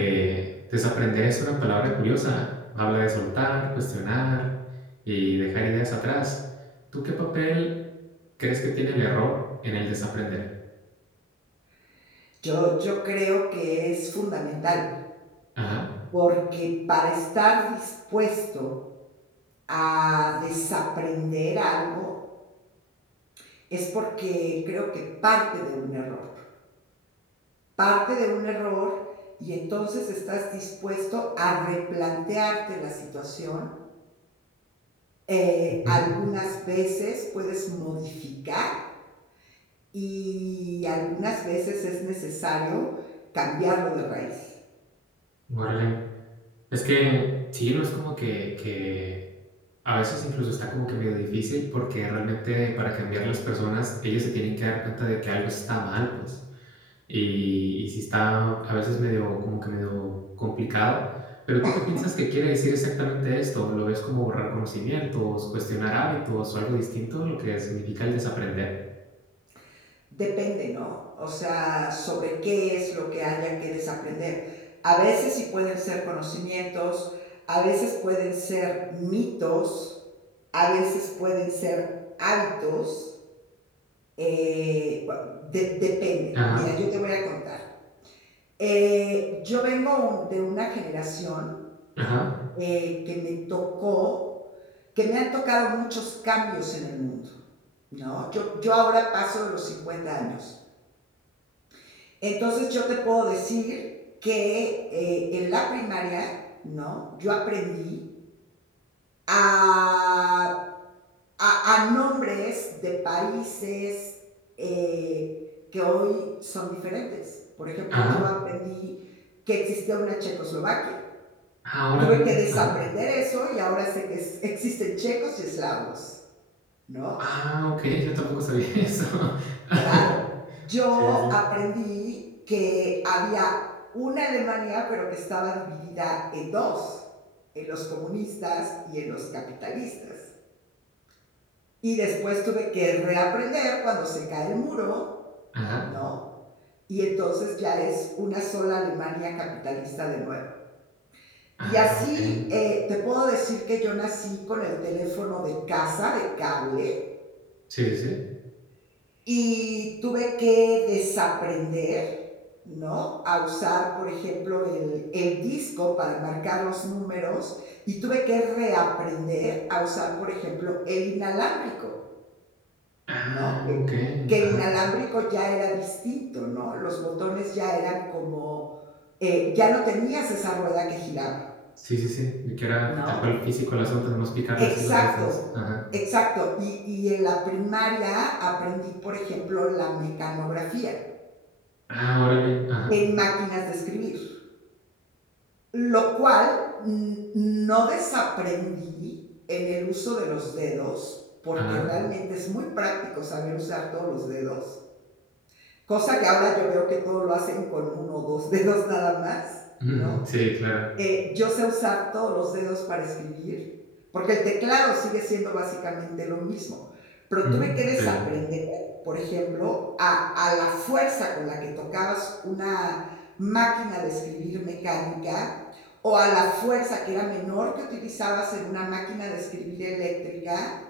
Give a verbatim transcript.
Eh, desaprender es una palabra curiosa. Habla de soltar, cuestionar y dejar ideas atrás. ¿Tú qué papel crees que tiene el error en el desaprender? Yo yo creo que es fundamental, Ajá, porque para estar dispuesto a desaprender algo, es porque creo que parte de un error. Parte de un error y entonces estás dispuesto a replantearte la situación. Eh, ujú, algunas veces puedes modificar y algunas veces es necesario cambiarlo de raíz. órale. Es que sí, no es como que, que a veces incluso está como que medio difícil porque realmente para cambiar las personas, ellas se tienen que dar cuenta de que algo está mal, pues. Y, y sí está a veces medio, como que medio complicado. Pero ¿tú qué piensas que quiere decir exactamente esto? ¿Lo ves como borrar conocimientos, cuestionar hábitos o algo distinto? Lo que significa el desaprender. Depende, ¿no? O sea, sobre qué es lo que haya que desaprender. A veces sí pueden ser conocimientos, a veces pueden ser mitos, a veces pueden ser hábitos, eh, de- depende. Mira, Ajá, yo te voy a contar. Eh, yo vengo de una generación ajá, eh, que me tocó, que me han tocado muchos cambios en el mundo, ¿no? Yo, yo ahora paso de los cincuenta años. Entonces yo te puedo decir que eh, en la primaria, ¿no? Yo aprendí a, a, a nombres de países eh, que hoy son diferentes. Por ejemplo, yo ajá. aprendí que existía una Checoslovaquia. Ah, Tuve que órale. Ajá. desaprender eso y ahora sé que es- existen checos y eslavos, ¿no? Ah, ok, yo tampoco sabía eso. Claro, Sí, yo sí. aprendí que había una Alemania, pero que estaba dividida en dos, en los comunistas y en los capitalistas. Y después tuve que reaprender cuando se cae el muro, Ajá. ¿no? Y entonces ya es una sola Alemania capitalista de nuevo. Y Ah, ok. así eh, te puedo decir que yo nací con el teléfono de casa, de cable, Sí, sí, sí. y tuve que desaprender, ¿no? A usar, por ejemplo, el, el disco para marcar los números y tuve que reaprender a usar, por ejemplo, el inalámbrico, ¿no? Ah, ok. Que, que el Ajá. inalámbrico ya era distinto, ¿no? Los botones ya eran como, eh, ya no tenías esa rueda que giraba, Sí, sí, sí. Y que era tal cual ¿no? físico el asunto, nomás picarle así dos veces. Exacto, Ajá. exacto. Y, y en la primaria aprendí, por ejemplo, la mecanografía Ah, órale. Ajá. en máquinas de escribir, lo cual mm, no desaprendí en el uso de los dedos, porque Ajá. realmente es muy práctico saber usar todos los dedos, cosa que ahora yo veo que todo lo hacen con uno o dos dedos nada más, Ujú. ¿no? Sí, claro. Eh, yo sé usar todos los dedos para escribir, porque el teclado sigue siendo básicamente lo mismo, pero tuve que Ujú. Sí. desaprender, por ejemplo, a, a la fuerza con la que tocabas una máquina de escribir mecánica o a la fuerza que era menor que utilizabas en una máquina de escribir eléctrica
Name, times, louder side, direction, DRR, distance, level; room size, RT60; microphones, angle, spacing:
voice 1, 0.0-2.5 2.7-4.5 5.1-6.4 6.9-7.7 8.4-10.4 15.6-15.9 35.8-36.0 45.5-46.0 46.7-47.2 47.5-49.2 49.8-56.8 57.1-60.1 60.4-68.7 86.3-86.7 92.0-92.3 117.9-118.2 121.6-122.7 127.2-130.1 130.6-130.7 131.0-131.4 145.5-145.8 151.6-152.4 157.7-158.2 173.1-174.6 181.8-185.3 185.5-185.8 191.9-192.9 201.6-201.9 209.8-210.9 217.4-217.7 218.0-218.2, right 1 dB, 80° right, -6 dB, 2.6 m, -26 dB
voice 2, 12.4-14.9 16.1-18.7 19.7-22.1 23.7-26.2 27.8-28.9 29.4-33.7 35.3-38.7 39.9-42.9 43.3-44.4 61.6-61.8 70.1-79.9 80.5-81.9 82.2-83.0 84.2-87.6 88.6-91.5 92.6-94.2 95.0-97.2 97.9-100.5 101.9-103.8 104.2-106.3 106.6-108.0 109.3-110.5 111.4-113.9 114.6-115.2 115.7-117.2 117.6-118.9 119.5-121.0 122.0-126.1 126.9-127.2 129.7-130.2 130.6-132.2 132.5-133.6 133.9-137.0 137.5-140.1 141.8-145.0 145.8-146.2 146.9-150.4 151.6-156.9 159.3-162.1 162.6-171.9 173.3-173.8 174.3-178.6 179.2-181.4 182.9-183.2 184.6-185.4 185.9-190.9 192.9-194.3 195.7-199.1 199.5-201.1 201.4-204.7 205.9-209.4 209.9-210.2 211.0-213.6 214.1-216.8 217.3-223.0 223.4-225.5 226.0-230.7, right 1 dB, 20° right, -5 dB, 1.5 m, -26 dB
11.5 x 5.6 x 3.6 m, 1.1 s
head